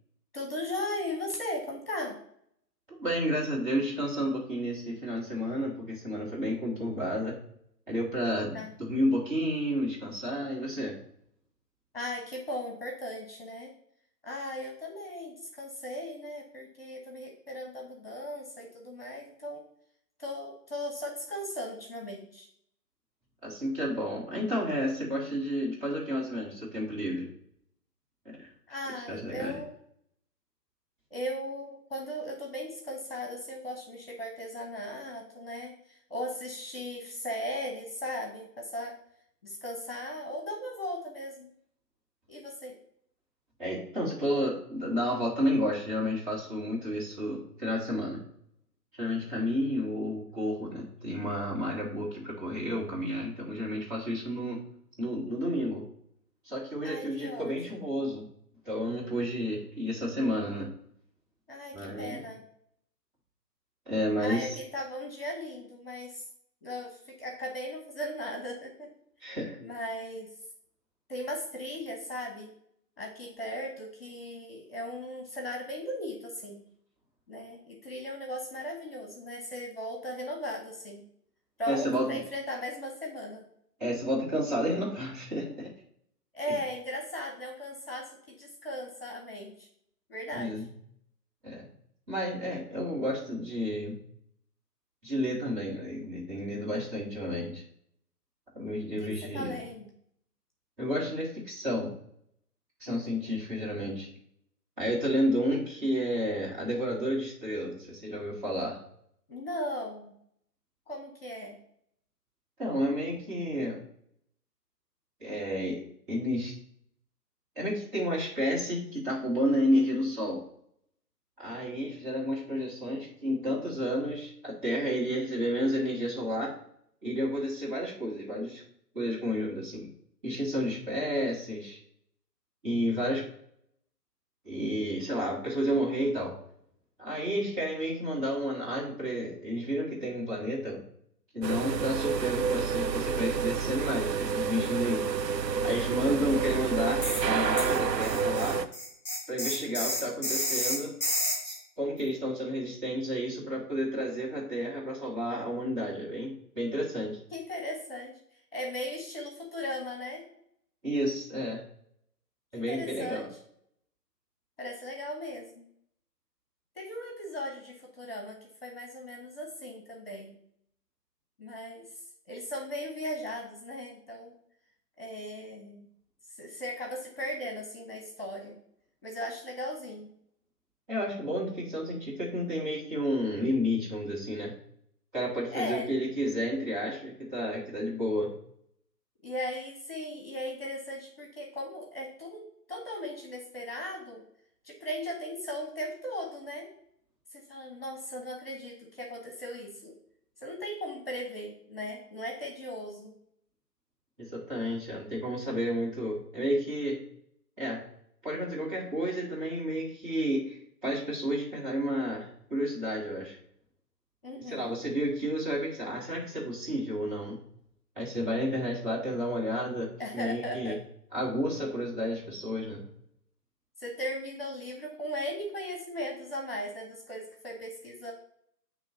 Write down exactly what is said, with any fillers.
Tudo jóia, e você, como tá? Tô bem, graças a Deus, descansando um pouquinho nesse final de semana, porque a semana foi bem conturbada. Aí deu pra Ah, dormir um pouquinho, descansar, e você? ai, que bom, importante, né? Ah, eu também descansei, né? Porque tô me recuperando da mudança e tudo mais, então tô, tô só descansando ultimamente. Assim que é bom. Ah, então, é, você gosta de, de fazer o que mais ou menos no seu tempo livre? As coisas que Ah, você acha legais. eu, eu, quando eu tô bem descansada, assim, eu gosto de mexer com artesanato, né? Ou assistir séries, sabe? Passar, descansar, ou dar uma volta mesmo. E você? É, então, se for dar uma volta, também gosto. Geralmente faço muito isso no final de semana. Geralmente caminho ou corro, né? Tem uma, uma área boa aqui pra correr ou caminhar, então geralmente faço isso no, no, no domingo. Só que hoje aqui Ai, o que dia ficou bem ótimo. chuvoso, então eu não pude ir essa semana, né? Ai, que Mas, pena. é, Ai, aqui mas tava um dia lindo, mas eu fi- acabei não fazendo nada. Mas tem umas trilhas, sabe? Aqui perto, que é um cenário bem bonito, assim, né? E trilha é um negócio maravilhoso, né? Você volta renovado, assim, é, você pronto para volta, enfrentar mais uma semana. é, você volta cansado e renovado. É engraçado, né? Um cansaço que descansa a mente. Verdade. É, é. Mas é, eu gosto de, de ler também, né? E tenho lido bastante ultimamente. Alguns O que que livros você tá de. lendo? Eu gosto de ler ficção, ficção científica geralmente. Aí eu tô lendo um que é A Devoradora de Estrelas, não sei se você já ouviu falar. Não. Como que é? Então, é meio que. É, eles. É meio que tem uma espécie que tá roubando a energia do Sol. Aí eles fizeram algumas projeções que em tantos anos a Terra iria receber menos energia solar e iriam acontecer várias coisas, várias coisas conjuntas, assim. Extinção de espécies e várias. E, sei lá, pessoas iam morrer e tal. Aí eles querem meio que mandar uma nave para. Eles viram que tem um planeta que não está sofrendo com essa consequência desses animais, desses bichos aí. Aí eles mandam, querem mandar uma nave da Terra para lá para investigar o que está acontecendo, como que eles estão sendo resistentes a isso para poder trazer para a Terra para salvar a humanidade. É bem, bem interessante. Que interessante. É meio estilo Futurama, né? Isso, é, é Que bem, bem legal. interessante. Parece legal mesmo. Teve um episódio de Futurama que foi mais ou menos assim também. Mas eles são meio viajados, né? Então é, você acaba se perdendo assim na história. Mas eu acho legalzinho. É, eu acho bom de ficção científica que não tem meio que um limite, vamos dizer assim, né? O cara pode fazer o que É, ele quiser, entre aspas, que tá, que tá de boa. e aí sim, e é interessante porque como é tudo totalmente inesperado, te prende a atenção o tempo todo, né? Você fala, nossa, não acredito que aconteceu isso. Você não tem como prever, né? Não é tedioso. Exatamente, é, não tem como saber muito. É meio que. É, pode acontecer qualquer coisa e também meio que faz as pessoas despertarem uma curiosidade, eu acho. Sei lá, Uhum. você viu aquilo, você vai pensar, ah, será que isso é possível ou não? Aí você vai na internet lá, tenta dar uma olhada, isso meio que aguça a curiosidade das pessoas, né? Você termina o livro com N conhecimentos a mais, né? Das coisas que foi pesquisando.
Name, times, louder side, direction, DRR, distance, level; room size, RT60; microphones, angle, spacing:
voice 1, 0.3-2.2 8.5-8.7 11.9-13.7 14.2-19.6 20.2-22.5 28.7-29.7 31.1-38.9 39.4-41.5 42.3-42.8 56.8-57.5 61.5-62.4 64.2-66.2 66.6-68.9 69.2-70.3 71.1-72.5 73.0-76.6 77.3-81.0 81.6-83.4 86.3-89.7 90.1-90.7 99.0-99.9 102.9-103.3 109.3-110.2 110.9-111.6 157.3-158.2 158.5-160.2 162.5-163.4 164.6-165.7 166.7-170.4 171.4-171.9 172.3-174.3 175.0-175.9 176.4-178.6 179.0-180.1 185.5-185.9 189.2-194.2 194.6-196.7 197.3-199.9 200.4-203.1 214.2-214.8 220.0-220.8 223.8-228.1, left 1 dB, 35° left, 1 dB, 1.0 m, -37 dB
voice 2, 2.9-7.3 7.9-11.0 23.4-27.3 28.3-28.5 29.1-29.6 43.6-48.2 49.0-54.6 55.0-55.8 56.5-58.2 58.7-60.7 61.7-62.2 63.9-64.6 69.2-69.6 81.7-82.2 83.8-85.7 90.3-90.7 91.4-91.7 92.1-94.0 95.0-97.6 98.5-99.6 100.8-101.9 102.8-104.1 104.8-108.8 112.6-113.8 115.2-116.5 117.6-120.4 121.4-126.5 127.0-128.6 128.9-129.9 130.2-131.8 132.6-133.2 134.4-136.4 137.0-140.8 141.3-145.0 145.6-148.6 149.3-150.9 151.8-157.2 160.8-161.6 162.5-163.3 180.9-184.5 185.1-188.3 204.2-207.0 207.6-207.8 208.2-213.4 214.5-217.4 218.0-219.9 220.1-220.8 221.1-222.8, equal, 30° right, -5 dB, 2.2 m, -31 dB
sound 1, 141.4-148.7, right 6 dB, 80° right, 0.7 m, -29 dB
sound 2, 147.0-147.3 147.6-151.6, left 1 dB, 10° left, 2.6 m, -31 dB
8.4 x 3.0 x 3.9 m, 0.68 s
figure-of-eight pair, 155°, 49 cm